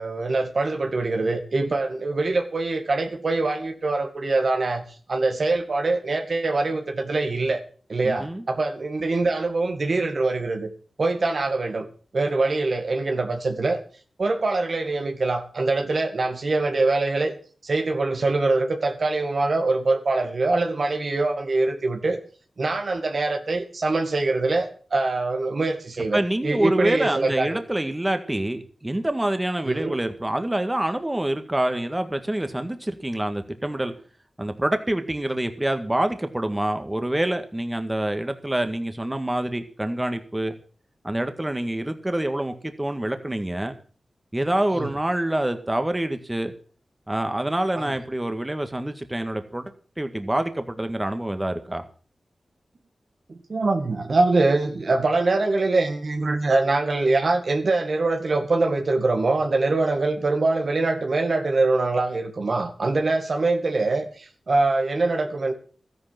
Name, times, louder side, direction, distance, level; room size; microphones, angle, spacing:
voice 1, 0.0-4.8 5.1-7.6 7.9-10.7 11.0-11.9 12.1-13.8 14.2-17.3 17.6-22.2 22.6-27.6 29.7-30.0 44.7-44.9 53.3-65.5, right 3 dB, 65° right, 2.1 m, -23 dB
voice 2, 8.0-8.4 26.1-33.9 34.4-40.5 41.0-43.7 44.3-46.5 47.1-51.8, right 1 dB, 20° right, 1.9 m, -26 dB
13.5 x 11.0 x 6.1 m
cardioid pair, 40°, 0 cm